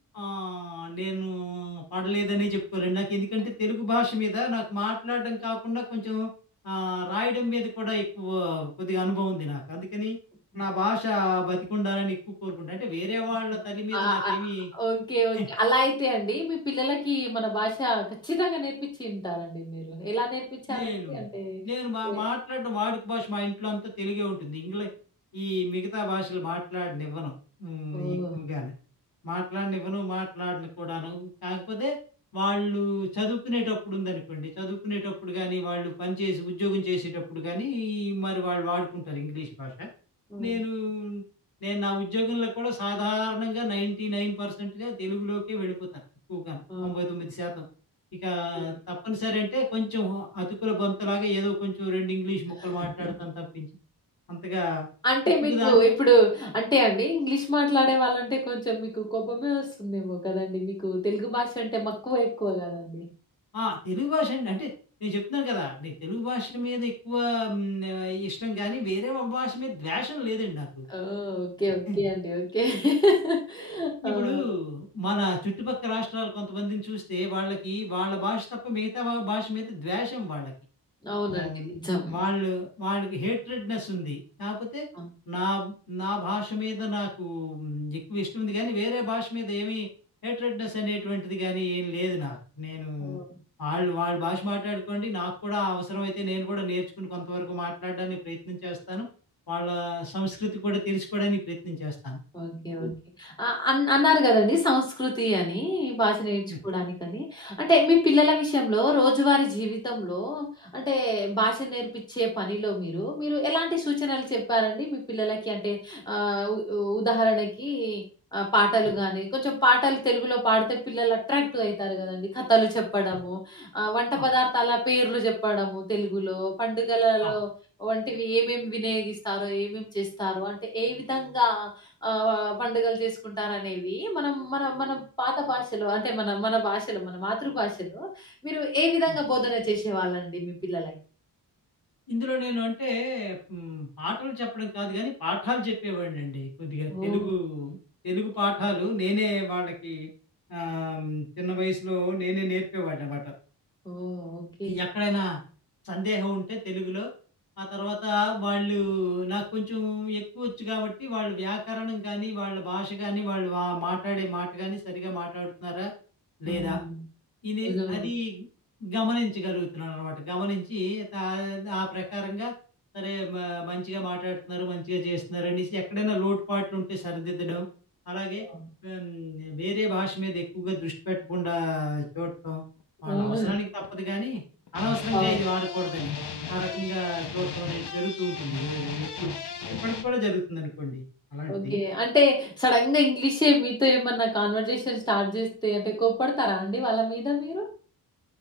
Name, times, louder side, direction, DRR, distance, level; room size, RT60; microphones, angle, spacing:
voice 1, 0.1-6.3 6.6-10.2 10.5-14.7 15.3-15.5 20.7-21.3 21.6-24.9 25.3-28.7 29.2-32.0 32.3-39.9 40.4-41.2 41.6-45.9 46.3-47.6 48.2-53.7 54.3-54.9 55.4-55.9 63.5-64.7 65.0-70.9 71.9-72.0 74.0-80.5 81.3-81.7 82.1-84.9 85.3-89.9 90.2-93.2 93.6-99.1 99.5-102.2 102.8-102.9 106.5-106.6 123.1-123.2 124.1-124.2 127.2-127.3 139.1-139.2 142.1-147.8 148.0-150.1 150.5-153.3 154.6-155.4 155.8-157.1 157.6-165.9 166.4-166.8 167.4-168.5 168.8-172.5 172.9-177.7 178.1-178.5 178.8-182.6 183.0-184.4 184.7-186.1 186.5-189.3 189.8-191.0 191.3-191.8, left 1 dB, 65° left, 0 dB, 2.7 m, -30 dB
voice 2, 13.9-14.4 14.7-21.6 22.0-22.2 27.9-28.4 40.3-40.6 46.7-46.9 48.6-48.7 53.0-53.1 55.0-63.1 70.9-74.5 81.0-82.2 84.9-85.1 93.0-93.3 102.3-102.9 103.2-118.0 118.3-127.5 127.8-131.7 132.0-140.9 146.9-147.3 153.8-154.8 166.4-167.0 167.6-168.1 178.4-178.7 183.1-183.5 185.1-185.4 186.7-186.8 191.5-197.7, equal, 10° left, 0 dB, 3.0 m, -26 dB
sound 1, 183.0-183.1 183.7-184.4 184.7-190.0, left 6 dB, 90° left, 1.1 m, -35 dB
9.3 x 6.4 x 3.5 m, 0.38 s
cardioid pair, 80°, 39 cm